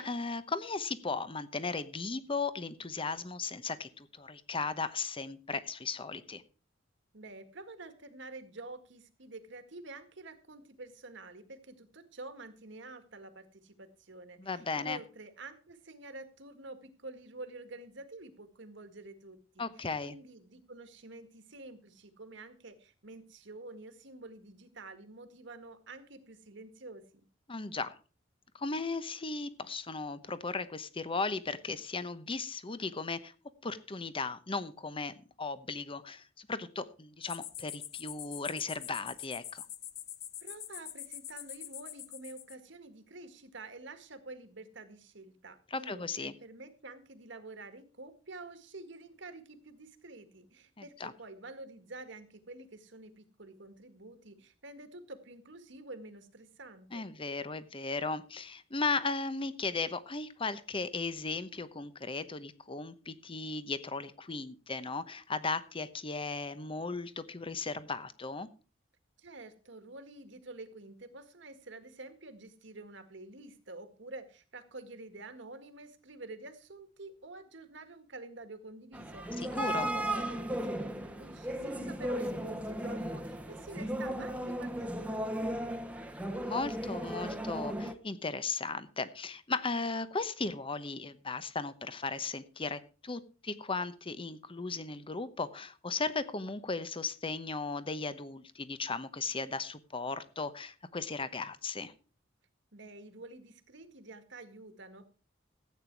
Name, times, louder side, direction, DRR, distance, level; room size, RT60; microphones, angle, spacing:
voice 1, 0.0-6.4 14.4-15.0 19.6-20.1 27.5-28.0 28.5-33.3 33.6-39.7 45.7-46.3 50.8-51.1 56.9-68.5 79.4-79.9 86.3-101.9, left 4 dB, 30° left, 14 dB, 1.0 m, -36 dB
voice 2, 7.1-19.7 20.0-27.2 40.4-57.0 69.2-85.8 102.7-105.1, right 2 dB, 65° right, 9 dB, 1.9 m, -48 dB
sound 1, 37.2-42.5, left 11 dB, 55° left, 0.9 m, -45 dB
sound 2, 78.9-87.9, right 1 dB, 5° right, 1.1 m, -36 dB
15.0 x 8.9 x 4.7 m, 0.35 s
head